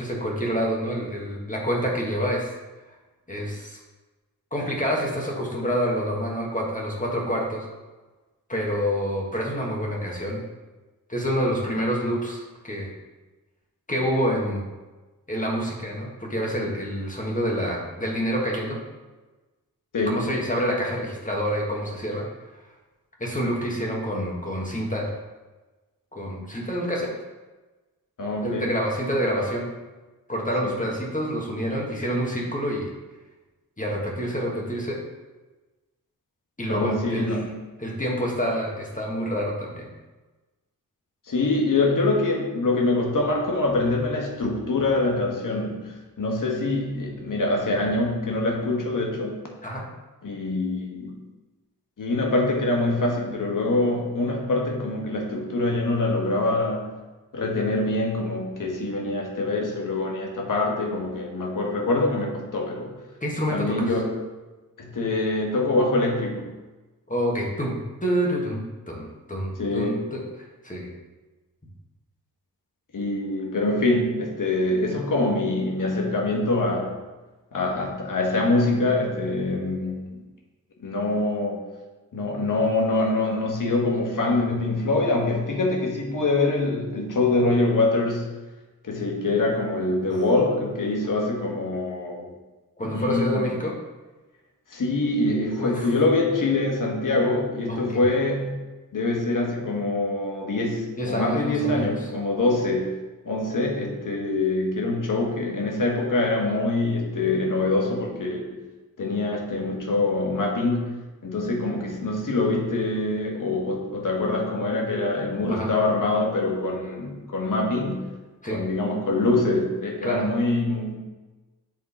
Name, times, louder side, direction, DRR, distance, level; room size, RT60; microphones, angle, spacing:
voice 1, 0.0-2.5 3.3-3.8 4.5-7.7 8.5-10.4 11.1-12.9 13.9-14.6 15.3-18.8 20.1-22.3 23.2-25.1 26.1-27.1 28.4-29.7 30.3-32.9 33.8-35.0 36.6-37.4 37.8-39.9 49.6-49.9 63.2-63.9 67.1-70.9 90.1-90.2 92.8-93.7 95.5-95.9 97.7-98.0 101.0-102.1 115.5-115.7 118.4-118.6 120.0-120.3, equal, 25° left, -1 dB, 1.7 m, -27 dB
voice 2, 19.9-20.3 28.2-28.7 30.6-30.8 36.7-37.6 41.3-49.5 50.2-51.2 52.0-57.0 57.3-62.9 63.5-64.2 64.8-66.5 69.6-70.0 72.9-77.0 77.5-80.2 80.8-81.6 82.1-88.3 88.8-92.3 92.8-93.5 94.7-98.6 98.9-103.0 103.2-108.6 109.0-111.0 111.2-118.1 118.5-120.9, left 2 dB, 65° left, 1 dB, 1.4 m, -24 dB
7.6 x 3.7 x 4.2 m, 1.2 s
cardioid pair, 55°, 34 cm